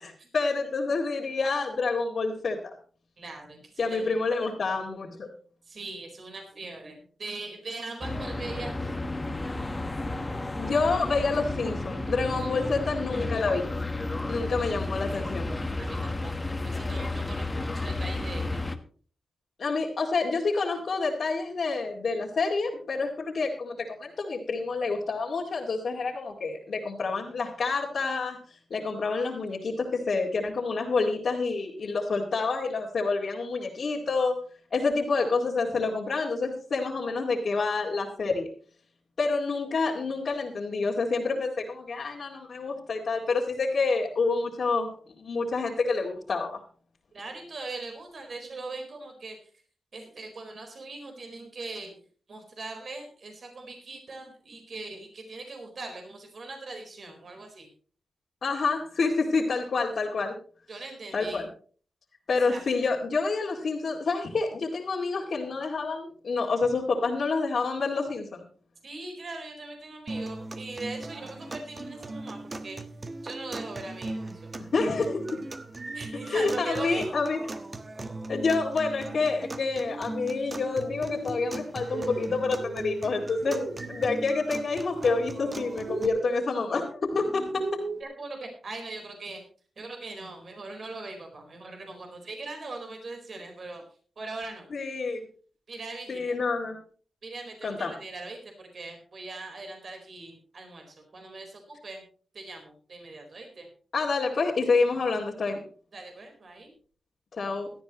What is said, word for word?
Pero entonces diría Dragon Ball Z, Claro, que a mi primo le excelente. gustaba mucho. Sí, es una fiebre. De, de ambas, ¿cuál veías? Yo veía Los Simpsons. Dragon Ball Z nunca la vi. Nunca me llamó la atención. A mí tampoco. Ese no, no conozco mucho detalle de ella. A mí, o sea, yo sí conozco detalles de, de la serie, pero es porque, como te comento, a mi primo le gustaba mucho, entonces era como que le compraban las cartas, le compraban los muñequitos que, se, que eran como unas bolitas y, y los soltabas y los, se volvían un muñequito, ese tipo de cosas se, se lo compraban, entonces sé más o menos de qué va la serie. Pero nunca, nunca la entendí, o sea, siempre pensé como que, ay, no, no me gusta y tal, pero sí sé que hubo mucho, mucha gente que le gustaba. Claro, y todavía le gustan. De hecho, lo ven como que este, cuando nace un hijo tienen que mostrarle esa comiquita y que, y que tiene que gustarle, como si fuera una tradición o algo así. Ajá, sí, sí, sí, tal cual, tal cual, Yo lo tal entendí. cual. Pero Exacto. sí, yo, yo veía Los Simpsons. ¿Sabes qué? Yo tengo amigos que no dejaban, no, o sea, sus papás no los dejaban ver Los Simpsons. Sí, claro, yo también tengo amigos. Y de hecho yo me convertí en esa mamá porque yo no lo dejo ver a mi hijo. Y tanto que A lo mí, vi. a mí, yo, bueno, es que, es que a mí yo digo que todavía me falta un poquito para tener hijos, entonces de aquí a que tenga hijos te aviso si me convierto en esa mamá. Es por lo que, ay no, yo creo que, yo creo que no, mejor no lo ve papá, mejor no, cuando esté grande cuando tome tus decisiones, pero por ahora no. Sí, Mira, mi sí, niña, no, no. mira, me tengo que Contame. retirar, ¿oíste? Porque voy a adelantar aquí almuerzo. Cuando me desocupe, te llamo de inmediato, ¿oíste? Ah, dale pues, y seguimos hablando, está bien. Dale pues, bye. Chao.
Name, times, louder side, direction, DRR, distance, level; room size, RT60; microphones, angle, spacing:
voice 1, 0.0-2.6 3.8-5.3 10.6-13.6 14.3-15.5 19.6-28.4 28.7-34.4 34.7-38.5 39.2-46.6 58.4-60.3 61.1-61.5 62.3-68.4 74.7-75.4 76.2-77.4 78.3-87.6 94.7-95.2 96.1-96.8 97.6-97.9 103.9-105.6 107.3-107.7, left 4 dB, 60° left, -4 dB, 2.2 m, -28 dB
voice 2, 3.2-3.6 3.9-4.1 5.7-9.0 15.8-18.6 47.1-49.4 49.9-51.9 52.3-57.7 60.7-61.4 62.5-62.6 68.8-72.8 73.2-74.5 75.9-77.1 88.0-89.4 89.8-93.8 94.2-94.7 95.7-96.4 97.2-102.0 102.3-103.7 105.9-106.7, right 3 dB, 55° right, 3 dB, 4.3 m, -40 dB
sound 1, 8.0-18.8, left 2 dB, 20° left, 1.3 m, -32 dB
sound 2, 70.1-86.1, right 2 dB, 30° right, 1.2 m, -39 dB
sound 3, 81.0-84.7 85.4-88.0, right 3 dB, 75° right, 3.7 m, -38 dB
17.5 x 13.0 x 3.1 m, 0.43 s
cardioid pair, 90°, 0 cm